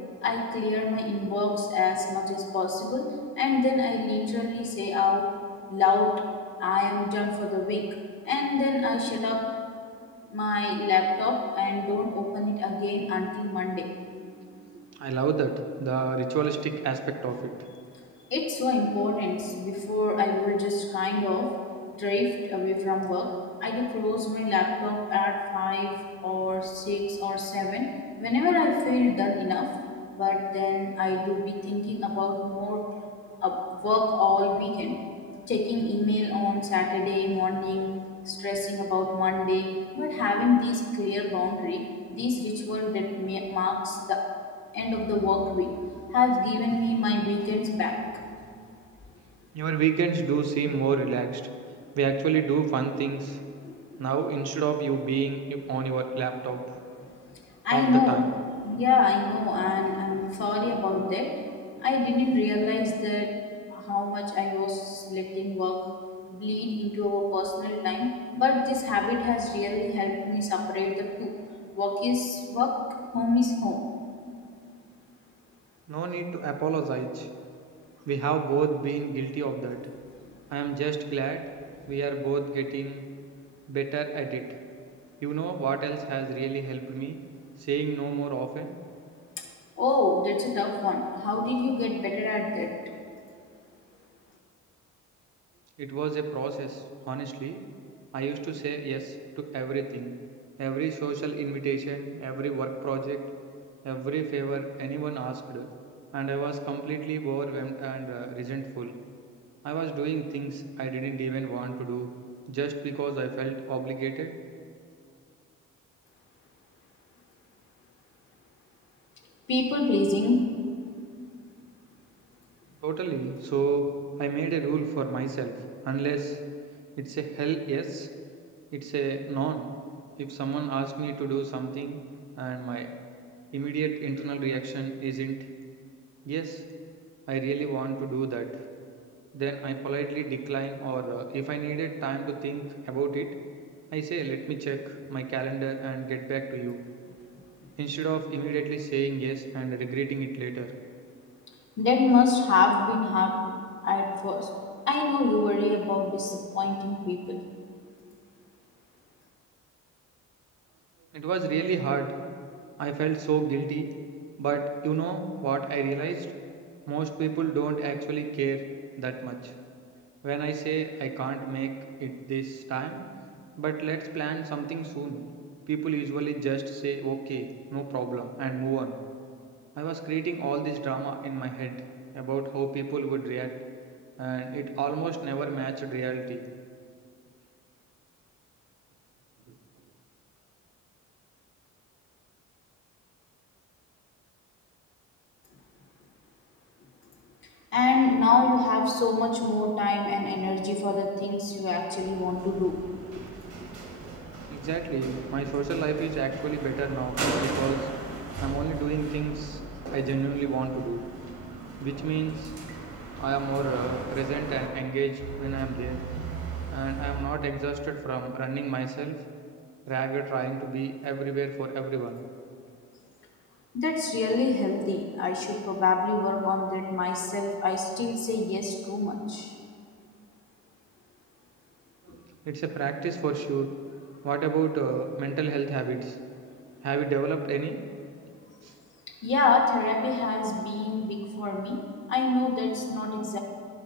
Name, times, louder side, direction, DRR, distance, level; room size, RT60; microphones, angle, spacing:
voice 1, 0.2-5.3 5.7-6.2 6.6-8.0 8.2-9.5 10.3-13.9 18.3-21.5 21.9-23.3 23.6-27.9 28.2-29.7 30.1-32.8 33.4-35.0 35.5-38.0 38.2-44.3 44.7-45.7 46.1-48.2 53.6-54.0 57.6-58.2 58.6-61.3 61.8-63.4 63.7-65.8 66.3-71.4 71.7-72.8 73.1-73.8 80.2-80.4 89.4-89.5 89.8-92.7 119.5-120.5 147.6-147.7 151.8-153.6 153.8-154.5 154.9-157.4 197.7-202.8 223.7-229.5 239.1-241.8 242.1-243.4, left 3 dB, 40° left, 1 dB, 0.9 m, -26 dB
voice 2, 14.3-15.5 15.8-17.5 49.5-51.4 51.9-53.4 54.0-56.8 57.7-58.3 75.9-77.3 78.1-79.8 80.5-81.4 81.9-83.0 83.7-84.4 85.2-87.2 87.6-88.8 95.8-97.6 98.1-100.1 100.6-103.2 103.8-105.7 106.1-108.9 109.6-112.1 112.5-114.4 122.8-123.9 124.2-125.5 125.8-126.4 127.0-128.1 128.7-129.7 130.2-132.0 132.4-132.9 133.5-135.4 136.2-136.6 137.3-138.5 139.3-143.3 143.9-146.8 147.8-150.7 161.1-162.1 162.8-163.9 164.4-166.3 166.9-168.6 169.0-169.5 170.2-171.7 172.0-173.0 173.6-175.2 175.7-179.0 179.8-181.8 182.1-183.5 184.2-186.4 189.5-189.6 204.5-207.9 208.4-209.6 209.9-211.0 211.8-212.5 213.2-216.0 216.7-219.1 219.9-222.2 232.0-233.7 234.2-236.2 236.8-237.8 238.6-238.7, right 6 dB, 60° right, 7 dB, 0.7 m, -30 dB
sound 1, 202.0-214.7 215.2-217.2, right 3 dB, 75° right, 1.2 m, -37 dB
10.5 x 4.3 x 4.0 m, 2.3 s
cardioid pair, 90°, 30 cm